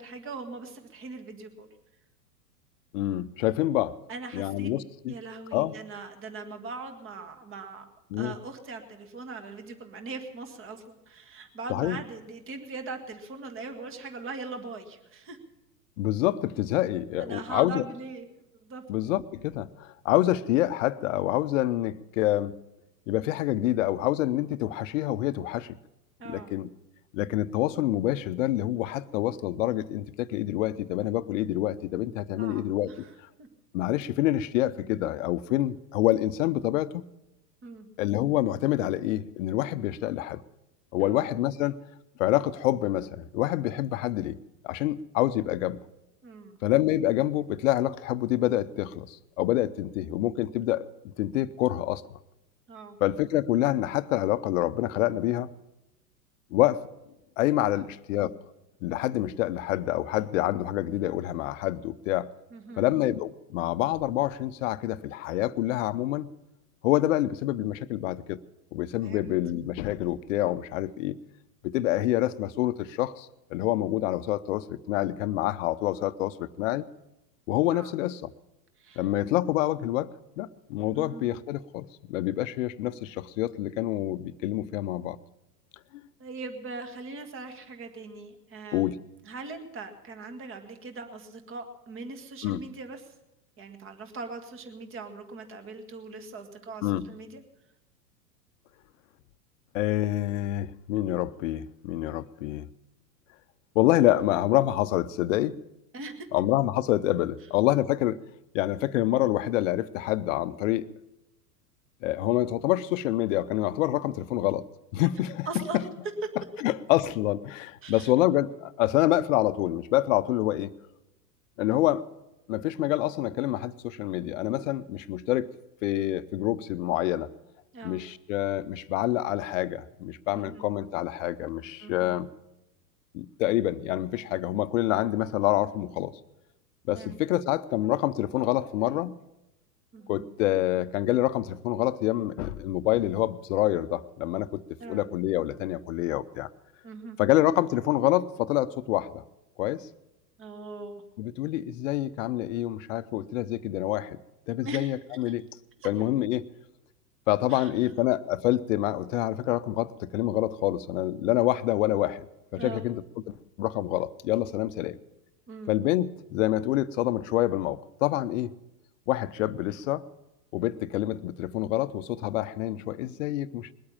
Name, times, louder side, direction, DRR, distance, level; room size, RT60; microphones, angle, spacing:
voice 1, 0.0-1.7 4.1-4.7 5.1-7.9 8.2-15.4 17.2-18.8 26.2-26.5 32.4-33.1 33.4-33.5 37.6-37.9 41.0-41.2 46.2-46.6 52.7-53.0 57.7-57.9 62.5-62.9 69.0-69.3 77.7-77.9 78.8-79.1 80.9-81.3 86.2-88.9 89.2-93.1 93.6-97.4 105.9-106.3 115.5-115.9 117.8-118.1 127.7-128.0 130.3-130.7 131.8-132.2 136.9-137.2 139.9-140.3 144.8-145.1 146.8-147.2 150.4-151.1 154.6-154.9 155.2-155.3 155.8-155.9 157.5-157.7 162.6-162.9 165.5-165.7, right 3 dB, 25° right, 7 dB, 1.8 m, -41 dB
voice 2, 2.9-3.9 4.3-5.1 5.5-5.7 8.1-8.3 11.7-12.0 16.0-17.8 18.9-22.6 23.1-25.8 26.2-26.7 27.1-32.9 33.7-37.0 38.0-40.4 40.9-41.7 42.2-44.4 44.6-45.8 46.6-50.9 51.2-52.0 53.0-55.5 56.5-56.9 57.4-58.3 58.8-62.3 62.8-66.3 66.8-68.4 68.7-71.2 71.6-76.9 77.5-78.3 79.0-80.1 80.4-85.2 88.7-89.0 92.4-92.6 96.8-97.1 99.7-102.7 103.7-105.6 106.3-108.2 108.5-110.9 112.0-114.6 114.9-115.8 116.6-120.7 121.6-122.0 122.5-125.5 125.8-127.3 127.8-132.3 133.1-136.2 136.9-139.1 140.1-146.5 147.2-149.2 149.6-149.9 151.2-154.2 154.5-155.5 155.8-156.4 157.3-162.2 162.5-165.0 165.7-168.5 169.1-170.0 170.5-173.7, left 14 dB, 50° left, 14 dB, 0.7 m, -27 dB
21.0 x 8.7 x 7.1 m, 0.94 s
hypercardioid pair, 105°, 49 cm